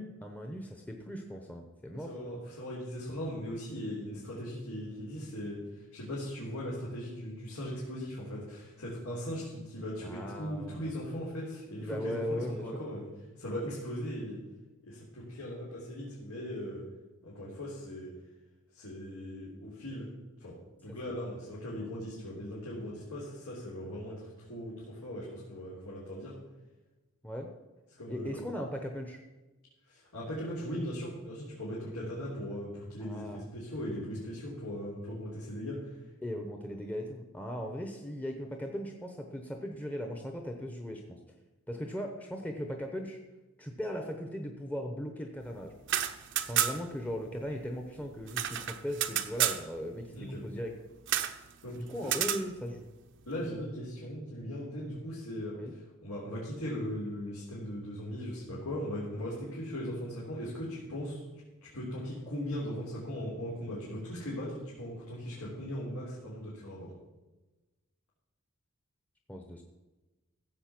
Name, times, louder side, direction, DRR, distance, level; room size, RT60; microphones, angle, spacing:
voice 1, 0.0-2.1 10.0-10.9 11.8-12.7 20.9-21.0 27.2-27.5 28.1-29.2 33.0-33.4 36.2-41.0 41.7-43.2 43.6-45.7 46.5-50.7 51.8-52.9 55.5-55.7 69.3-69.6, equal, 5° left, 3 dB, 0.9 m, -38 dB
voice 2, 1.9-13.1 13.4-14.4 14.8-16.8 17.2-18.1 18.7-20.1 20.4-26.4 28.0-28.4 29.9-35.8 50.1-50.4 51.6-51.8 53.3-55.6 56.0-61.2 61.6-66.9, equal, 90° left, -7 dB, 3.5 m, -39 dB
sound 1, 45.8-47.0 47.3-47.4 47.6-49.6 51.1-51.4 52.0-52.4, right 11 dB, 55° right, 0.7 m, -30 dB
15.0 x 7.7 x 6.0 m, 1.1 s
head